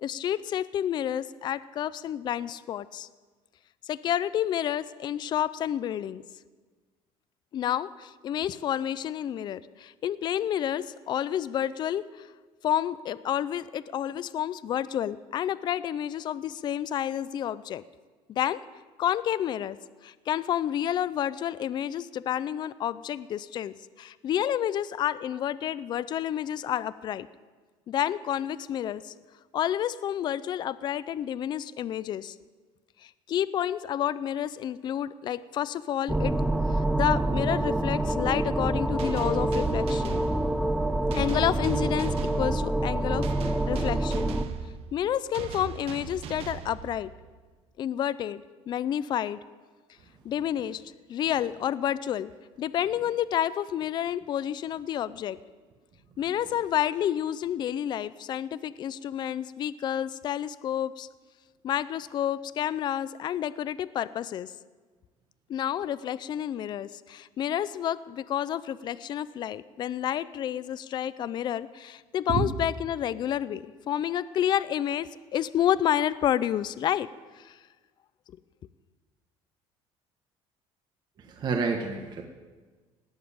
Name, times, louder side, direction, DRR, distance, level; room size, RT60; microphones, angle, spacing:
voice 1, 0.0-3.1 3.8-6.2 7.5-12.3 12.6-17.8 18.3-18.6 19.0-19.8 20.0-27.3 27.9-29.1 29.5-32.3 33.0-36.3 36.7-40.2 41.1-44.3 44.9-47.1 47.8-49.4 50.2-50.8 51.1-52.3 52.6-55.4 56.2-61.1 61.6-64.5 65.5-77.1 77.3-77.6, left 10 dB, 40° left, 16 dB, 0.5 m, -30 dB
sound 1, 36.1-44.4, right 1 dB, 5° right, 0.6 m, -27 dB
sound 2, 39.0-47.5, right 8 dB, 60° right, 0.9 m, -40 dB
voice 2, 81.2-82.2, right 4 dB, 40° right, 3 dB, 1.4 m, -28 dB
19.0 x 7.3 x 8.8 m, 1.4 s
cardioid pair, 135°, 11 cm